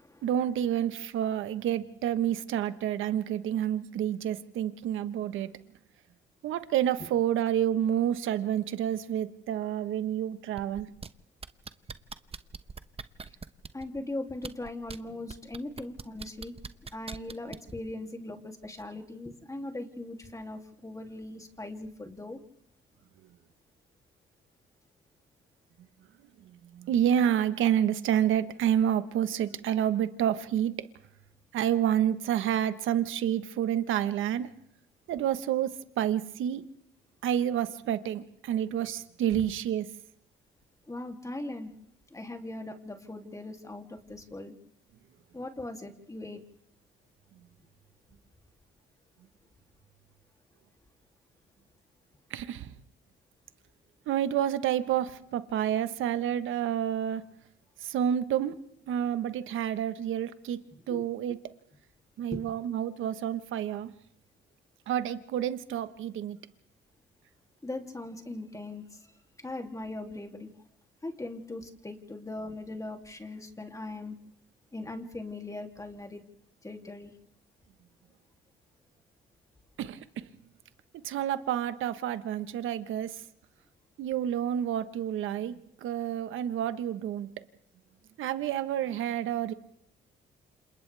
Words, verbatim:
Don't even f- get uh, me started. I'm getting hungry just thinking about it. What kind of food are you most adventurous with uh, when you travel? I'm pretty open to trying almost anything, honestly. I love experiencing local specialities. I'm not a huge fan of overly spicy food though. Yeah, I can understand that. I am opposite. I love a bit of heat. I once had some street food in Thailand that was so spicy. I was sweating and it was delicious. Wow, Thailand. I have heard of the food there is out of this world. What was it you ate? Uh, it was a type of papaya salad, uh, somtum, uh, but it had a real kick to it. My wa- mouth was on fire, but I couldn't stop eating it. That sounds intense. I admire your bravery. I tend to stick to the middle options when I am in unfamiliar culinary territory. It's all a part of adventure, I guess. You learn what you like uh, and what you don't. Have you ever had a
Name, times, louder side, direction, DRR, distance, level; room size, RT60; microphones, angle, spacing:
voice 1, 0.2-5.6 6.4-10.9 26.4-30.7 31.5-34.5 35.1-36.7 37.2-39.9 52.3-52.7 54.1-57.2 57.8-58.6 58.9-60.6 60.9-61.4 62.2-63.9 64.9-66.4 79.8-80.3 81.0-83.2 84.0-87.3 88.2-89.5, right 10 dB, 85° right, 11 dB, 1.3 m, -29 dB
sound 1, 10.6-11.1 11.4-13.9 14.4-15.0 15.3-17.7 18.8-18.9, right 5 dB, 30° right, 1.0 m, -41 dB
voice 2, 13.7-16.5 16.9-22.4 39.3-39.4 40.8-41.7 42.1-44.5 45.3-46.4 60.7-61.1 62.3-62.4 67.6-69.1 69.4-70.5 71.0-74.2 74.7-76.2 76.6-77.1, left 2 dB, 15° left, 4 dB, 2.9 m, -40 dB
29.0 x 27.5 x 3.5 m, 0.72 s
cardioid pair, 90°, 20 cm